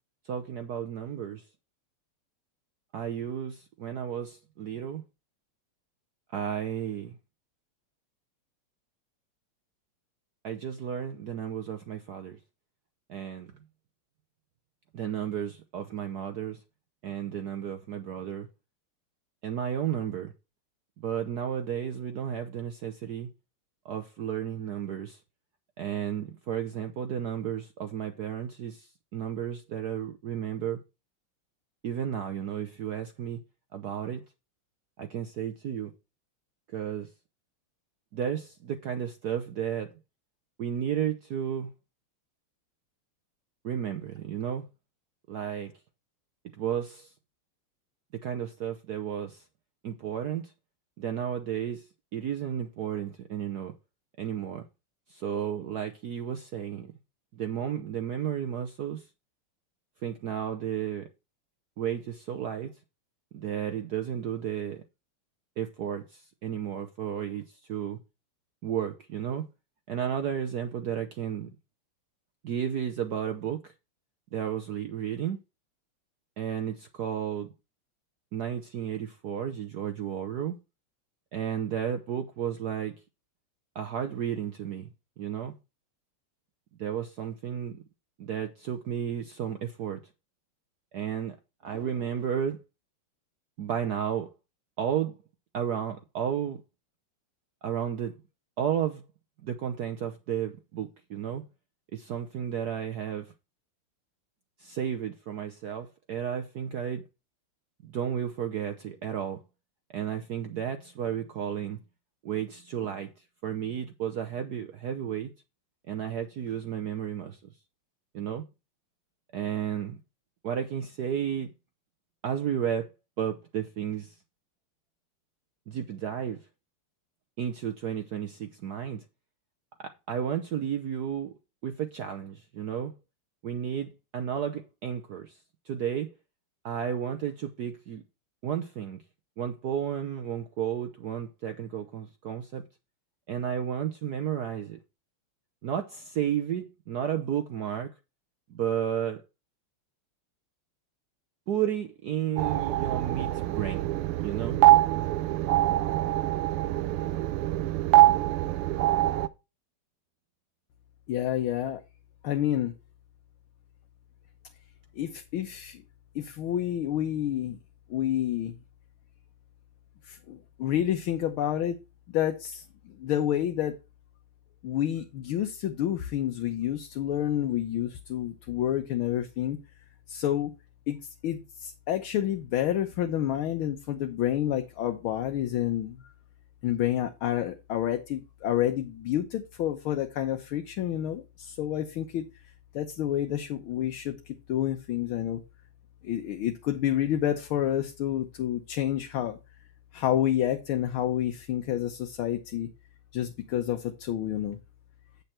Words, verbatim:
Talking about numbers, I use when I was little, I I just learned the numbers of my fathers and the numbers of my mother's and the number of my brother and my own number. But nowadays we don't have the necessity of learning numbers. And for example, the numbers of my parents is numbers that I remember even now. You know, if you ask me about it, I can say it to you because there's the kind of stuff that we needed to remember, you know? Like it was the kind of stuff that was important that nowadays it isn't important anymore anymore. So like he was saying, the mom the memory muscles think now the weight is so light that it doesn't do the efforts anymore for it to work, you know? And another example that I can give is about a book that I was le- reading, and it's called nineteen eighty-four, the George Orwell. And that book was like a hard reading to me, you know? There was something that took me some effort. And I remember by now all around all around the all of the content of the book, you know? It's something that I have saved for myself and I think I don't will forget it at all. And I think that's why we call in weights too light. For me it was a heavy heavy weight and I had to use my memory muscles, you know? And what I can say as we wrap up the things deep dive into twenty twenty-six mind, I, I want to leave you with a challenge, you know? We need analog anchors. Today, I wanted to pick you- one thing, one poem, one quote, one technical con- concept, and I want to memorize it. Not save it, not a bookmark, but put it in your meat brain, you know? Yeah, yeah. I mean, if if if we we we f- really think about it, that's the way that we used to do things. We used to learn. We used to to work and everything. So it's it's actually better for the mind and for the brain, like our bodies and and brain are, are already already built it for for that kind of friction, you know. So I think it that's the way that should, we should keep doing things. I know it, it could be really bad for us to to change how how we act and how we think as a society just because of a tool, you know.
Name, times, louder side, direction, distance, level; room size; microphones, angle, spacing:
voice 1, 0.2-1.4 2.9-5.0 6.3-7.2 10.4-12.4 13.1-13.5 14.9-16.6 17.0-18.5 19.4-20.3 21.0-23.3 23.8-25.2 25.8-30.8 31.8-33.4 33.7-34.2 35.0-35.9 36.7-37.1 38.1-39.9 40.6-41.7 43.6-44.7 45.3-45.7 46.6-47.1 48.2-49.4 49.8-50.5 51.0-51.9 52.1-53.7 54.2-54.6 55.1-56.9 57.3-59.1 60.0-61.1 61.8-62.7 63.3-64.8 65.6-67.4 67.7-68.0 68.6-69.5 69.9-71.5 72.4-73.7 74.3-75.4 76.4-77.5 78.3-80.6 81.3-82.9 83.7-84.9 85.2-85.6 86.8-87.8 88.2-90.0 90.9-91.4 91.6-92.6 93.6-94.3 94.8-95.2 95.5-96.6 97.6-98.1 98.6-99.0 99.4-101.4 101.9-103.3 104.6-107.0 107.8-109.4 109.9-111.8 112.2-113.1 113.4-115.3 115.9-117.4 118.1-118.5 119.3-120.0 120.4-121.5 122.2-122.9 123.2-124.1 125.7-126.5 127.4-129.0 130.1-131.3 131.6-132.9 133.4-135.4 135.6-136.1 136.6-138.0 138.4-139.0 139.4-142.6 143.3-144.8 145.6-147.9 148.5-149.2 151.5-153.8 154.2-154.8, right 9 dB, 60° right, 1.1 m, -32 dB
sound 1, 152.4-159.3, right 15 dB, 80° right, 1.5 m, -24 dB
voice 2, 161.1-161.8 162.2-162.7 165.0-165.8 166.1-167.6 167.9-168.6 170.0-171.8 172.1-173.7 174.6-179.6 180.1-180.5 180.9-181.0 181.2-186.0 186.6-192.2 192.7-195.4 196.0-199.4 199.9-202.7 203.1-204.6, left 11 dB, 75° left, 1.7 m, -29 dB
8.4 x 6.6 x 4.3 m
omnidirectional pair, 2.4 m